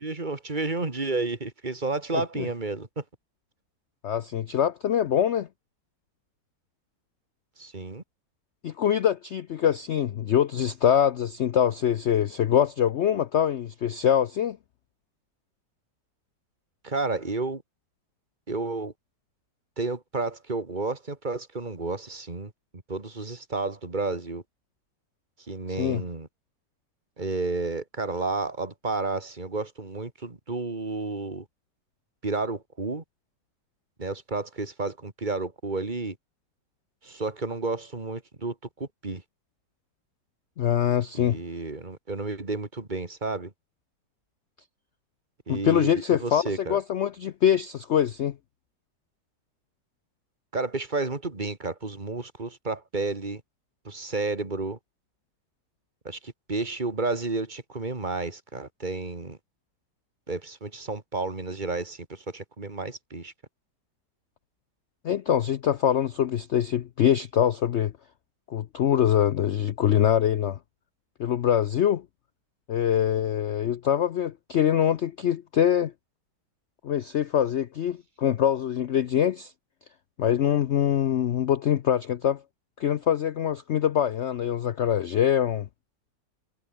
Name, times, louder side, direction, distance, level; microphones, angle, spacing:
voice 1, 0.0-3.0 7.6-8.0 16.8-17.6 18.5-18.9 19.8-24.4 25.5-26.3 27.2-31.5 32.2-33.0 34.0-36.2 37.0-39.2 41.1-43.5 45.5-46.8 50.5-53.4 53.8-54.8 56.0-59.4 60.3-63.3, right 3 dB, 25° right, 2.9 m, -31 dB
voice 2, 2.1-2.5 4.0-5.5 8.6-14.6 25.8-26.0 40.6-41.4 45.5-48.4 65.0-67.9 68.5-70.6 71.2-72.0 72.7-75.9 76.8-79.5 80.2-82.4 82.8-85.7, left 9 dB, 70° left, 0.6 m, -24 dB
omnidirectional pair, 1.9 m